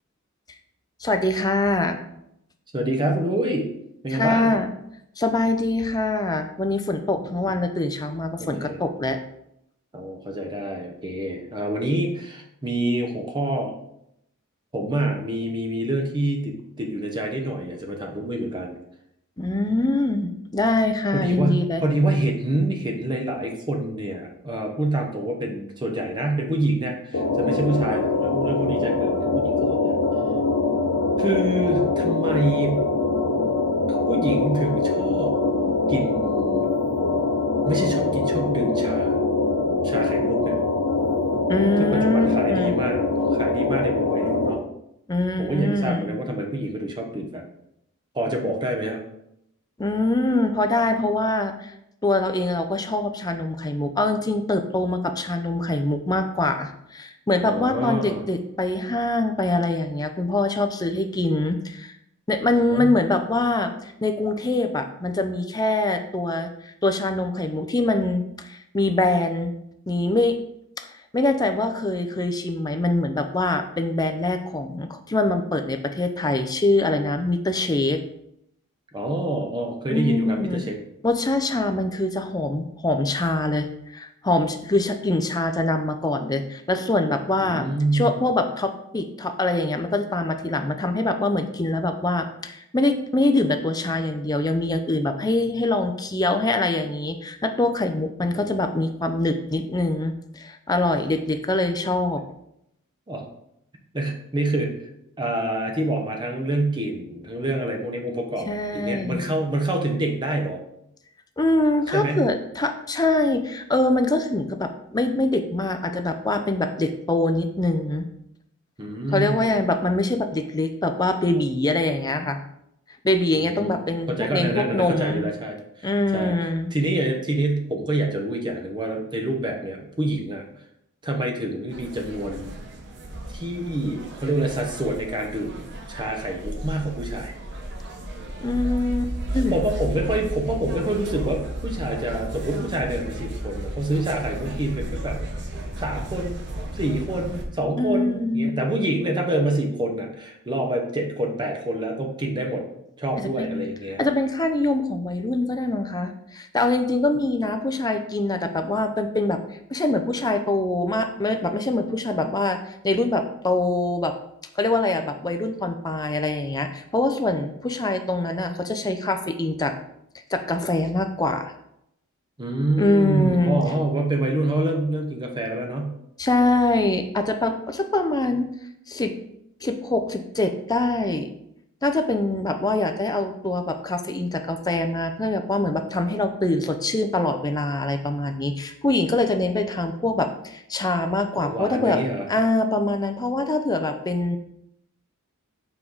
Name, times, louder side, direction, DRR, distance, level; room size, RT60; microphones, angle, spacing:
voice 1, 1.0-2.0 4.1-4.7 5.2-9.2 19.4-21.8 41.5-42.8 45.1-46.1 49.8-51.7 52.0-62.0 62.3-69.5 69.9-70.4 70.8-70.9 71.1-78.0 79.9-80.6 81.0-83.7 83.9-87.7 87.9-102.2 108.5-109.3 111.4-118.1 119.1-122.4 123.0-125.3 125.8-126.7 138.4-139.6 147.8-148.5 153.2-153.6 154.0-159.4 159.7-164.1 164.6-169.7 170.3-171.5 172.8-173.6 176.2-178.5 178.9-179.1 179.6-181.3 181.8-192.0 192.3-194.4, left 2 dB, 20° left, 7 dB, 0.5 m, -24 dB
voice 2, 2.7-3.7 4.0-4.6 7.2-7.3 8.4-8.8 9.9-13.7 14.7-18.7 21.1-30.0 31.2-32.8 33.9-35.3 35.9-36.6 37.6-39.2 39.8-40.6 41.8-43.0 43.3-44.6 45.4-47.4 48.1-49.0 57.5-58.2 62.7-62.9 78.9-80.8 87.4-88.3 103.1-103.2 103.9-104.8 105.2-110.6 111.9-112.3 118.8-119.5 123.3-123.8 124.1-130.4 131.0-132.5 133.3-137.3 139.5-145.5 145.8-146.4 146.7-152.6 153.0-154.0 172.4-176.0 191.4-192.3, right 1 dB, 20° right, 3 dB, 0.8 m, -26 dB
sound 1, 27.1-44.5, left 3 dB, 80° left, 0.7 m, -23 dB
sound 2, 131.7-147.5, right 1 dB, 55° right, 0.9 m, -33 dB
5.9 x 4.5 x 3.9 m, 0.78 s
head